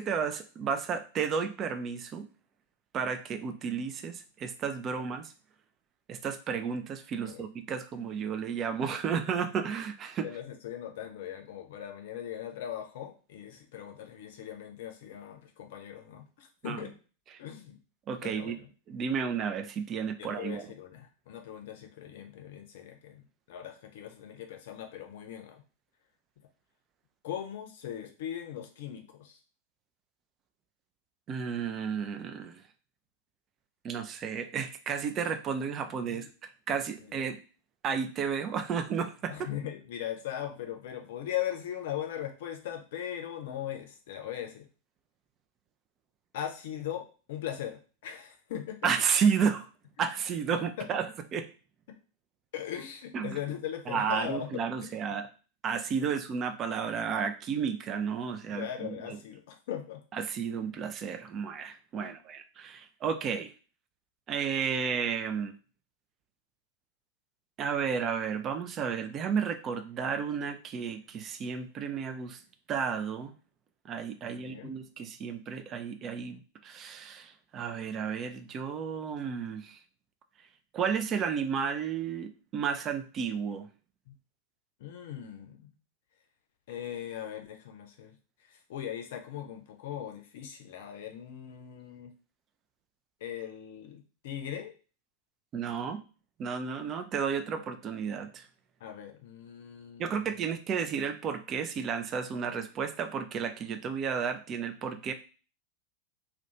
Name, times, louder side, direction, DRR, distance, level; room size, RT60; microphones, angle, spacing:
voice 1, 0.0-2.3 2.9-5.3 6.1-10.3 16.6-16.8 18.1-18.6 18.9-20.7 31.3-32.6 33.8-37.4 37.8-39.5 48.8-49.7 50.0-51.5 53.1-53.4 53.9-55.3 55.6-59.2 60.1-63.5 64.3-65.5 67.6-72.4 72.7-73.3 73.8-79.8 80.7-83.7 95.5-96.0 96.4-98.4 100.0-105.1, right 6 dB, 30° right, 8 dB, 0.3 m, -32 dB
voice 2, 10.2-16.9 17.4-17.8 18.2-18.5 20.2-23.2 23.5-25.6 27.2-29.4 36.1-36.3 37.0-37.3 39.3-44.7 46.3-48.8 50.5-50.9 52.5-54.9 58.5-60.0 62.0-62.1 74.2-74.7 84.1-84.2 84.8-85.7 86.7-92.1 93.2-94.7 98.8-100.4, left 10 dB, 55° left, 5 dB, 0.5 m, -39 dB
2.3 x 2.2 x 2.8 m, 0.36 s
figure-of-eight pair, 90°, 0 cm